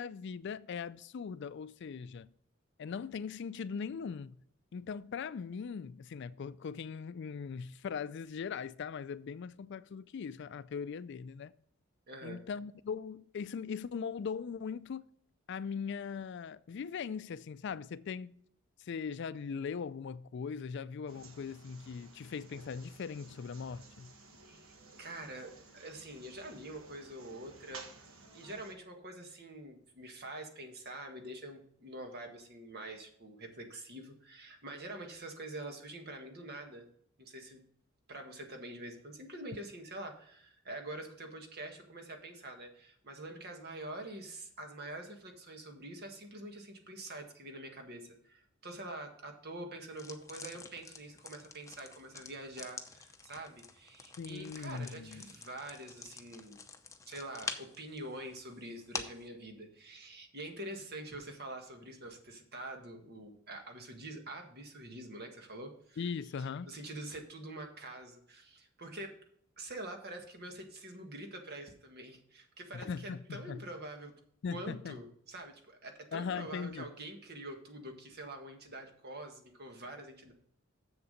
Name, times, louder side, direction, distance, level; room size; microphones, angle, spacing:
voice 1, 0.0-2.3 2.8-4.4 4.7-11.5 12.2-15.1 15.5-18.4 18.8-24.1 54.2-55.2 66.0-66.7 72.7-73.6 74.4-75.0 76.1-76.8, left 6 dB, 60° left, 0.4 m, -40 dB
voice 2, 12.1-12.4 24.4-24.7 25.0-27.9 28.3-36.9 37.2-37.6 38.1-56.6 57.1-66.0 66.6-69.1 69.6-74.1 74.5-80.3, right 1 dB, 50° right, 1.7 m, -46 dB
sound 1, 21.1-28.7, right 3 dB, 90° right, 1.4 m, -55 dB
sound 2, 49.9-59.3, left 4 dB, 15° left, 0.7 m, -47 dB
7.4 x 7.0 x 5.1 m
head